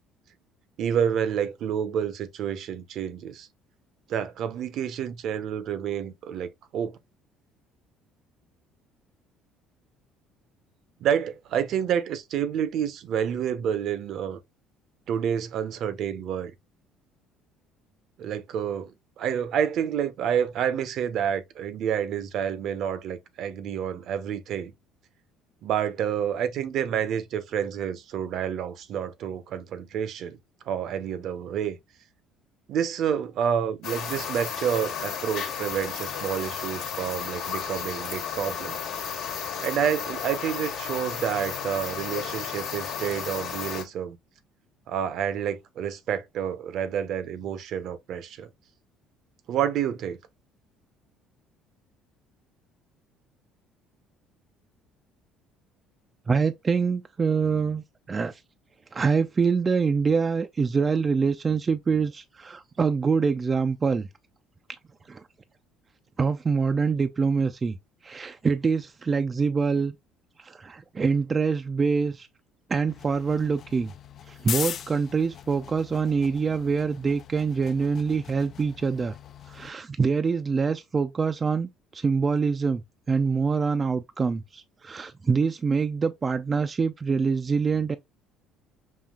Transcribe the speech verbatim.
Even when like global situation changes, the communication channel remain like open. That I think that stability is valuable in uh, today's uncertain world. Like uh, I I think like I I may say that India and Israel may not like agree on everything, but uh, I think they manage differences through dialogues, not through confrontation or any other way. This uh, uh, like this mature approach prevents small issues from like becoming big problems. And I I think it shows that uh, relationship is based on realism uh, and like respect uh, rather than emotion or pressure. What do you think? I think uh, I feel the India Israel relationship is a good example of modern diplomacy. It is flexible, interest based, and forward looking. Both countries focus on areas where they can genuinely help each other. There is less focus on symbolism and more on outcomes. This makes the partnership resilient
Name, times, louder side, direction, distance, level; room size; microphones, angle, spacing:
voice 1, 0.8-3.5 4.1-7.0 11.0-14.4 15.1-16.5 18.2-24.7 25.6-30.4 30.7-31.8 32.7-38.8 39.6-44.2 44.9-48.5 49.5-50.2, right 8 dB, 60° right, 0.7 m, -29 dB
sound 1, 33.8-43.8, left 7 dB, 70° left, 1.2 m, -33 dB
voice 2, 56.3-58.4 58.9-64.1 65.1-65.2 66.2-67.8 68.0-70.0 70.4-72.3 72.7-73.9 74.3-79.1 79.5-88.0, right 5 dB, 30° right, 0.3 m, -25 dB
sound 2, 72.9-79.7, left 9 dB, 50° left, 0.4 m, -39 dB
5.6 x 2.8 x 2.3 m
cardioid pair, 105°, 0 cm